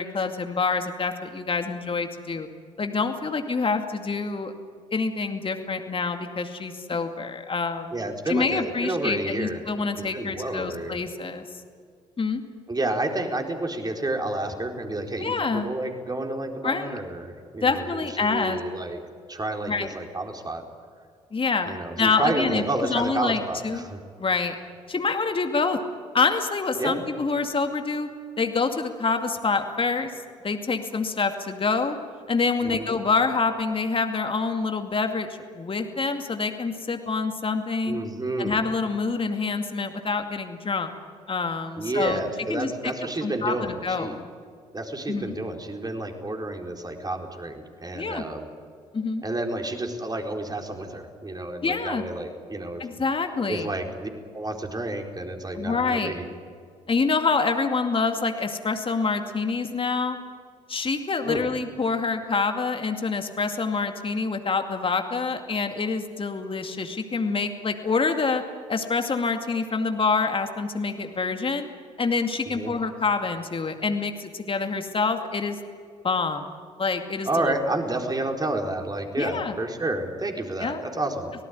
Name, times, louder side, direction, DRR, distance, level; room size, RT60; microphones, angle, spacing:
voice 1, 0.0-2.5 2.8-4.5 4.9-7.9 8.3-11.5 12.2-12.4 15.2-15.7 16.6-17.0 17.6-18.6 19.7-19.9 21.3-23.9 24.2-24.6 24.9-25.8 26.1-28.1 28.4-30.1 30.4-32.0 32.3-35.3 35.5-38.0 38.4-40.9 41.3-42.2 42.5-42.9 43.2-44.2 45.1-45.4 47.9-48.2 48.9-49.2 51.6-52.0 52.8-53.7 55.6-56.2 56.9-60.2 60.7-68.4 68.7-71.7 72.0-75.6 76.0-76.5 76.8-77.5 79.2-79.6 80.6-80.8, left 4 dB, 35° left, 6 dB, 2.3 m, -26 dB
voice 2, 7.9-9.6 10.1-11.0 12.7-19.0 19.3-20.6 21.6-24.0 26.8-27.0 32.6-33.0 37.9-38.6 41.8-44.2 44.7-48.5 49.2-52.9 53.5-56.3 61.2-61.5 72.5-72.7 77.2-81.3, right 2 dB, 25° right, 3 dB, 4.3 m, -30 dB
25.0 x 18.5 x 9.5 m, 2.1 s
hypercardioid pair, 45°, 17 cm